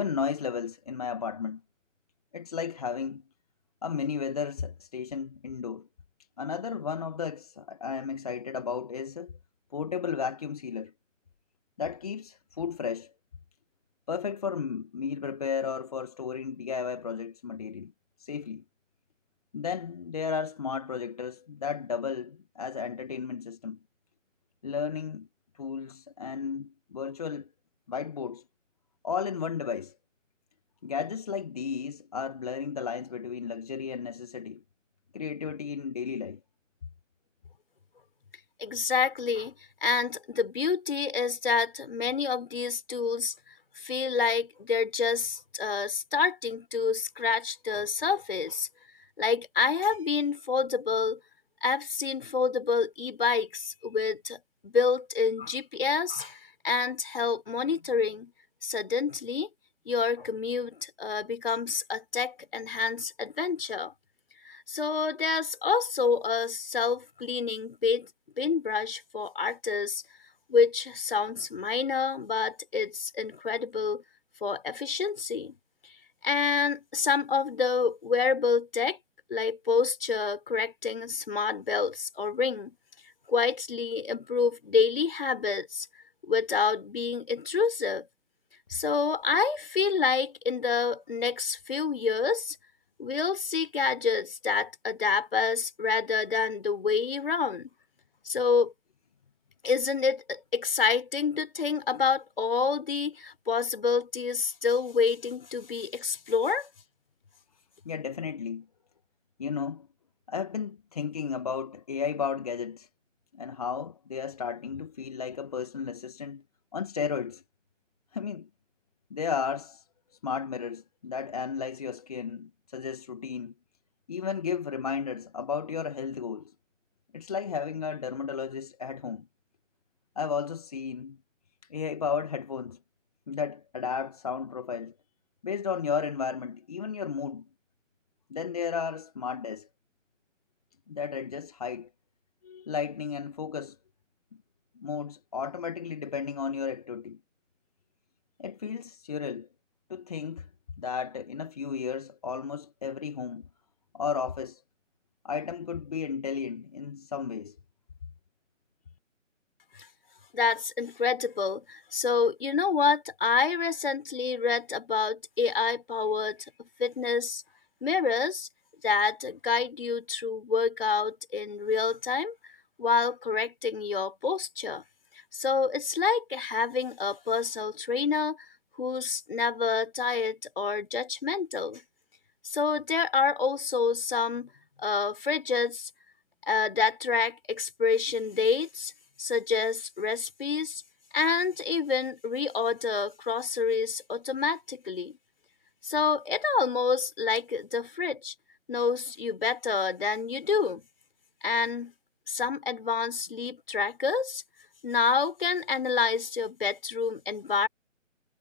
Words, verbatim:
noise levels in my apartment. It's like having a mini weather s- station indoor. Another one of the ex- I am excited about is a portable vacuum sealer that keeps food fresh, perfect for m- meal prepare or for storing D I Y projects material safely. Then there are smart projectors that double as entertainment system, learning tools and virtual whiteboards all in one device. Gadgets like these are blurring the lines between luxury and necessity, creativity in daily life. Exactly. And the beauty is that many of these tools feel like they're just uh, starting to scratch the surface. Like I have been foldable, I've seen foldable e-bikes with built-in G P S and health monitoring. Suddenly, your commute uh, becomes a tech-enhanced adventure. So there's also a self-cleaning paint paintbrush for artists, which sounds minor, but it's incredible for efficiency. And some of the wearable tech, like posture correcting smart belts or ring, quietly improve daily habits without being intrusive. So I feel like in the next few years, we'll see gadgets that adapt us rather than the way around. So isn't it exciting to think about all the possibilities still waiting to be explored? Yeah, definitely. You know, I've been thinking about A I powered gadgets and how they are starting to feel like a personal assistant on steroids. I mean, there are s- smart mirrors that analyze your skin, suggest routine, even give reminders about your health goals. It's like having a dermatologist at home. I've also seen A I powered headphones that adapt sound profiles based on your environment, even your mood. Then there are smart desks that adjust height, lighting, and focus modes automatically depending on your activity. It feels surreal to think that in a few years, almost every home or office item could be intelligent in some ways. That's incredible. So, you know what? I recently read about A I powered fitness mirrors that guide you through workout in real time while correcting your posture. So, it's like having a personal trainer who's never tired or judgmental. So, there are also some uh, fridges uh, that track expiration dates, suggest recipes, and even reorder groceries automatically. So it almost like the fridge knows you better than you do. And some advanced sleep trackers now can analyze your bedroom environment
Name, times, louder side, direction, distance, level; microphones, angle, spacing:
voice 1, 0.0-1.6 2.3-3.2 3.8-5.9 6.4-9.3 9.7-10.9 11.8-13.1 14.1-17.9 18.2-18.6 19.5-23.8 24.6-25.3 25.6-27.5 27.9-28.4 29.0-29.9 30.8-34.6 35.1-36.4 107.9-108.7 109.4-109.9 110.3-112.9 113.3-116.4 116.7-117.4 118.1-118.5 119.1-119.8 120.2-123.5 124.1-126.5 127.1-129.3 130.2-131.2 131.7-132.8 133.3-134.9 135.4-137.4 138.3-139.7 140.9-141.9 142.4-143.8 144.8-147.2 148.4-149.5 149.9-150.5 150.8-153.4 153.9-154.6 155.2-157.6, left 6 dB, 30° left, 1.8 m, -33 dB
voice 2, 38.6-39.5 39.8-43.3 43.8-48.7 49.2-51.2 51.6-58.3 58.6-59.5 59.9-63.9 64.4-68.1 68.4-70.0 70.5-74.0 74.4-75.6 76.2-79.0 79.3-82.8 83.3-85.9 86.2-88.1 88.7-92.6 93.0-97.7 98.2-98.7 99.6-106.7 160.3-167.4 167.8-168.5 168.8-172.3 172.8-174.8 175.3-178.4 178.8-181.8 182.4-184.5 184.8-185.9 186.5-188.9 189.2-190.8 191.1-195.2 195.8-198.3 198.7-200.8 201.4-201.9 202.3-204.4 204.8-207.7, left 5 dB, 45° left, 4.5 m, -28 dB
figure-of-eight pair, 160°, 39 cm